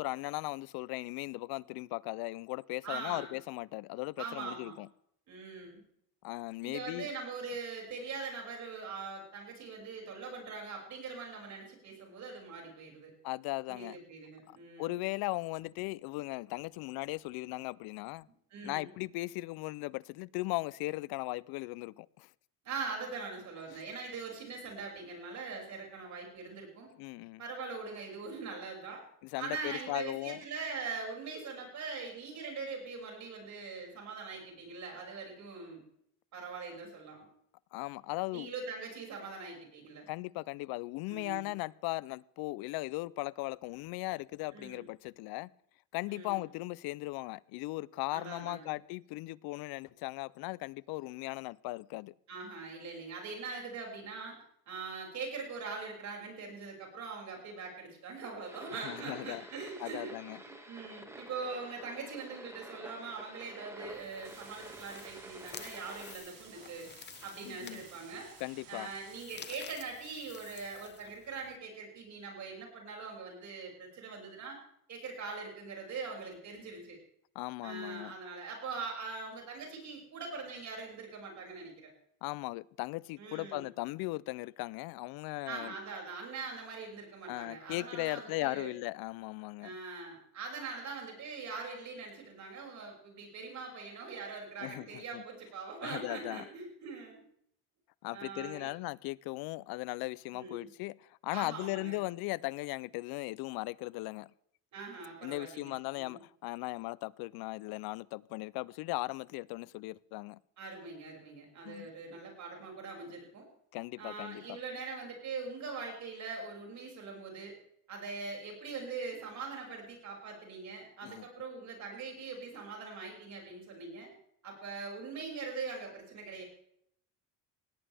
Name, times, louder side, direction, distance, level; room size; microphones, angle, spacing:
voice 1, 0.0-4.9 6.2-7.1 13.2-14.0 14.8-18.3 18.6-22.3 23.7-23.8 27.0-27.4 29.3-30.4 37.7-38.5 40.1-45.5 45.9-52.1 58.7-59.4 59.8-60.4 67.4-67.8 68.4-68.9 77.4-78.2 82.2-85.7 87.3-89.7 94.6-95.2 95.8-96.4 98.0-104.3 105.2-110.4 111.6-111.9 113.7-114.6 121.0-121.2, left 21 dB, 85° left, 0.5 m, -38 dB
voice 2, 2.8-3.4 4.2-4.7 5.3-5.8 6.6-13.1 13.7-15.0 18.5-18.9 22.6-26.9 27.4-29.0 29.3-35.8 36.3-37.3 38.3-40.1 41.1-41.5 44.5-44.9 46.1-46.4 48.1-48.7 52.3-54.4 54.7-66.9 67.2-68.3 68.7-74.6 74.9-77.0 77.6-81.9 83.2-83.6 85.5-88.7 89.6-97.2 98.1-98.7 100.3-100.7 101.3-102.0 104.7-106.2 110.6-113.5 114.0-117.5 117.9-124.1 124.4-126.4, right 4 dB, 50° right, 6.2 m, -42 dB
sound 1, 58.5-66.2, right 1 dB, 5° right, 1.9 m, -49 dB
sound 2, 63.8-71.6, left 7 dB, 30° left, 1.0 m, -52 dB
sound 3, 64.2-69.2, right 8 dB, 70° right, 2.8 m, -56 dB
18.0 x 18.0 x 3.4 m
cardioid pair, 135°, 35 cm